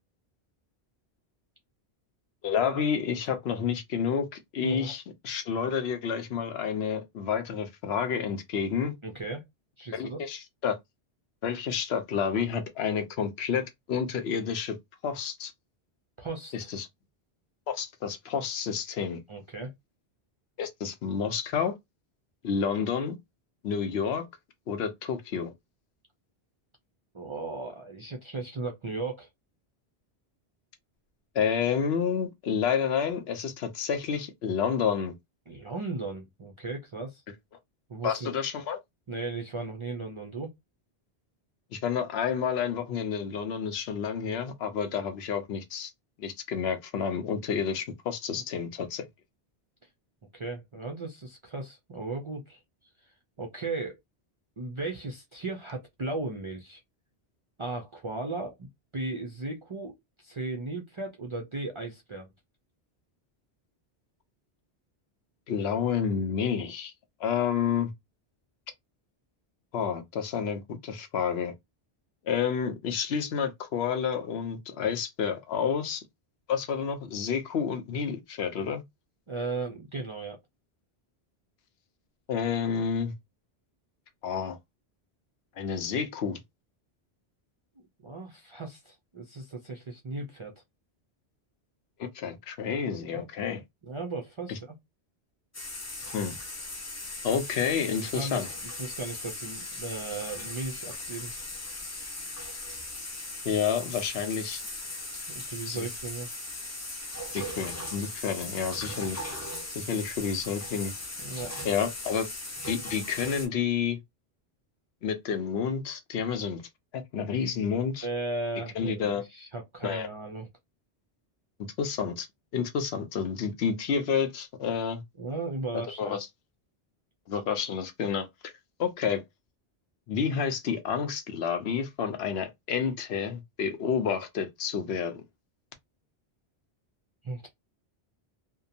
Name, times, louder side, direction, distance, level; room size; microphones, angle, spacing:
voice 1, 2.4-8.9 9.9-10.8 11.4-14.8 15.0-15.5 16.5-16.9 17.7-19.2 20.6-21.8 22.4-23.2 23.6-24.3 24.7-25.5 31.3-35.1 38.0-38.8 41.7-45.9 46.2-49.0 65.5-66.9 67.2-67.9 69.7-71.5 72.3-76.0 76.5-78.8 82.3-83.1 84.2-84.6 85.6-86.4 92.0-93.6 94.5-94.6 96.1-96.4 97.2-98.5 103.4-104.6 105.7-105.9 107.3-109.2 109.7-110.9 111.6-112.3 112.7-114.0 115.0-116.6 116.9-118.1 118.7-119.2 119.8-120.1 121.8-122.3 122.5-125.0 126.0-126.3 127.3-128.3 128.8-129.2 130.1-135.2, left 7 dB, 75° left, 0.8 m, -29 dB
voice 2, 4.6-5.0 9.0-9.4 9.8-10.2 16.2-16.7 19.3-19.7 27.1-29.3 35.5-37.2 37.9-38.3 39.1-40.5 48.3-48.4 50.3-52.6 53.4-54.0 54.6-56.8 57.6-58.7 58.9-62.3 79.3-80.4 88.0-90.5 93.1-93.2 93.8-94.7 98.0-98.5 98.8-101.3 105.3-106.3 111.2-111.5 118.0-120.5 125.2-126.2 137.2-137.5, right 3 dB, 50° right, 0.3 m, -36 dB
sound 1, 95.5-113.5, left 2 dB, 25° left, 0.4 m, -38 dB
2.7 x 2.2 x 2.4 m
omnidirectional pair, 1.1 m